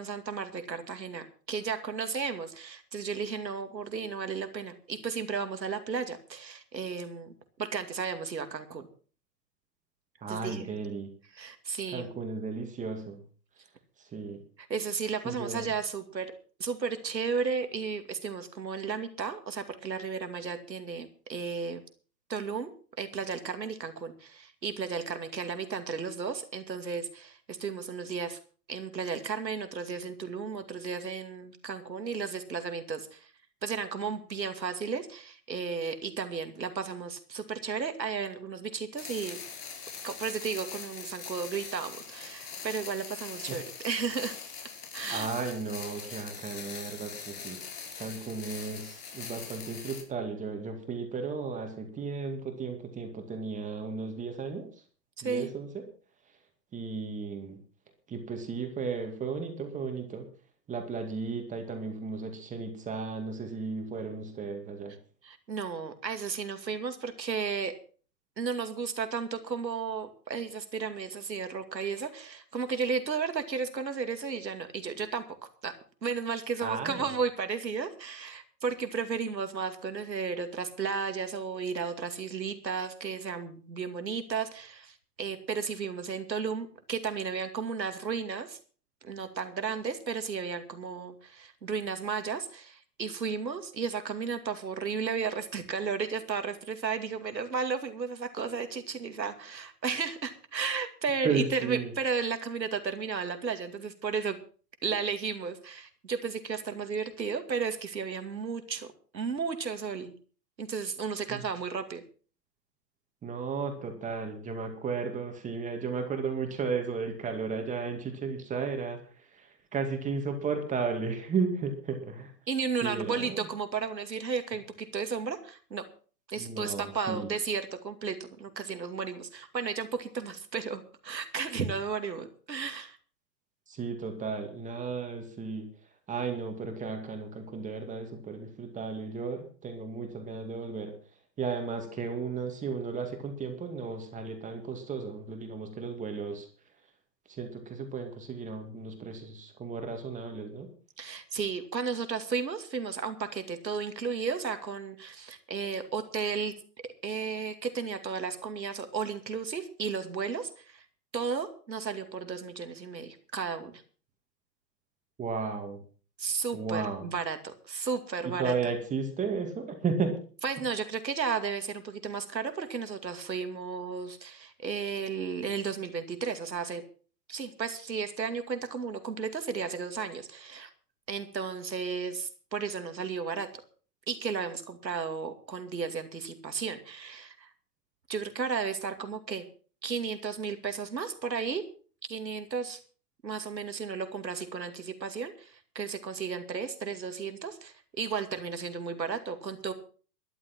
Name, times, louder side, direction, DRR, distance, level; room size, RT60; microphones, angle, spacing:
voice 1, 0.0-7.3 7.6-8.9 10.3-10.8 11.3-12.1 14.7-16.3 16.6-21.8 22.3-22.7 23.0-28.4 28.7-33.3 33.6-39.4 40.0-44.4 44.9-45.3 55.2-55.5 65.2-67.7 68.4-75.2 75.6-75.7 76.0-88.6 89.0-104.4 104.8-108.9 109.1-110.1 110.6-112.0 122.5-125.8 126.3-133.0 151.0-156.5 157.0-160.8 161.1-163.8 166.2-168.5 170.4-176.8 177.3-180.7 181.1-183.5 184.1-187.5 188.1-189.4 189.8-191.6 192.1-192.8 193.2-199.7, right 5 dB, 80° right, 8 dB, 2.6 m, -34 dB
voice 2, 10.2-11.1 11.9-13.2 14.1-14.4 15.2-15.7 45.0-47.6 48.0-54.7 55.2-55.8 56.7-57.6 58.1-60.3 60.7-65.0 76.6-77.1 101.2-101.9 111.3-111.4 113.2-119.0 119.3-122.3 122.8-123.5 126.4-127.3 133.7-135.7 136.1-140.9 141.4-146.5 147.3-150.7 165.2-165.8 166.5-167.1 168.2-170.2, right 5 dB, 15° right, 5 dB, 2.3 m, -34 dB
sound 1, 39.0-50.0, left 6 dB, 65° left, 5.2 m, -42 dB
13.0 x 11.0 x 6.0 m, 0.41 s
hypercardioid pair, 120°, 50 cm